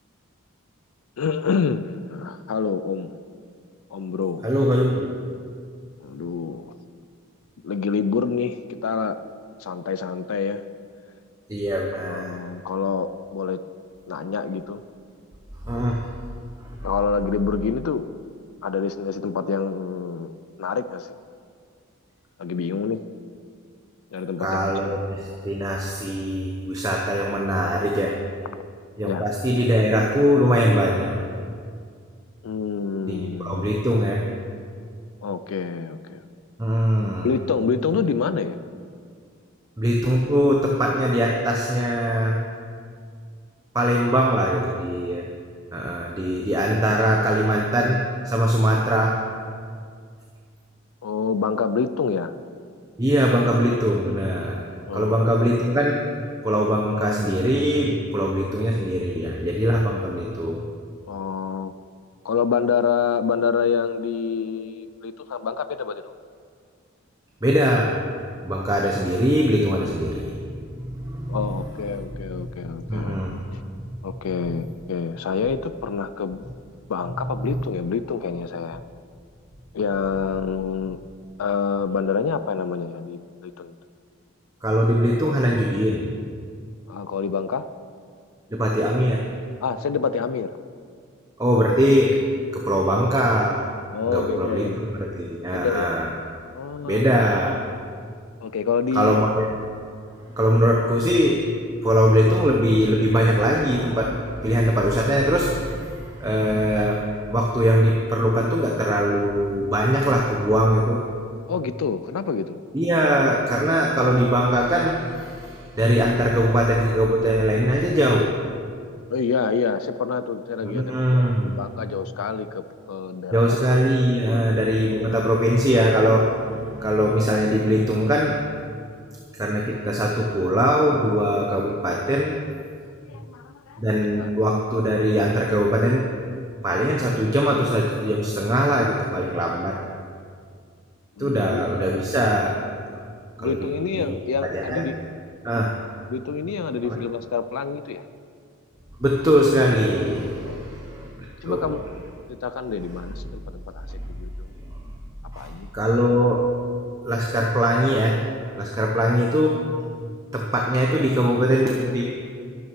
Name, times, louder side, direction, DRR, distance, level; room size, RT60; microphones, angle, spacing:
voice 1, 1.2-3.1 3.9-4.5 6.0-6.8 7.6-9.2 9.6-10.6 11.9-13.6 14.1-14.8 16.8-18.1 18.6-21.1 22.4-23.0 24.1-25.0 29.0-29.2 32.4-33.7 35.2-36.2 37.2-38.6 51.0-52.3 54.9-55.2 61.1-61.7 62.2-66.0 71.3-73.2 74.0-76.4 76.9-78.8 79.7-81.0 81.4-83.7 86.9-87.7 89.6-90.5 93.9-94.9 95.5-95.9 96.5-97.1 98.4-99.2 111.5-112.6 119.1-123.6 124.2-124.4 133.1-133.8 134.2-134.3 139.8-139.9 141.2-141.6 143.4-145.0 146.1-148.0 150.4-150.8 151.4-151.8 152.4-154.5 155.4-155.7, left 6 dB, 80° left, 13 dB, 0.4 m, -27 dB
voice 2, 4.4-5.1 11.5-12.3 15.7-16.1 16.6-16.7 24.4-28.2 29.0-31.2 33.1-34.3 36.6-37.3 39.8-42.4 43.7-45.3 45.7-49.2 53.0-54.6 54.9-56.0 56.4-60.6 67.4-68.0 68.4-70.3 70.8-71.4 72.8-73.6 84.6-86.0 88.5-89.2 91.4-92.2 92.5-93.7 94.1-94.7 95.0-96.1 96.8-97.6 98.9-99.5 100.2-101.4 101.8-111.0 112.7-118.3 120.6-121.6 123.3-128.4 128.7-128.9 129.3-132.4 133.8-136.1 136.6-139.8 141.2-142.6 142.9-143.0 143.4-143.7 144.0-144.1 144.5-144.8 145.4-145.7 146.8-147.0 149.0-151.1 151.4-151.7 154.7-154.8 155.3-156.4 157.0-158.2 158.6-159.6 160.3-162.0, equal, 15° right, -1 dB, 0.8 m, -21 dB
12.5 x 12.0 x 4.7 m, 2.1 s
head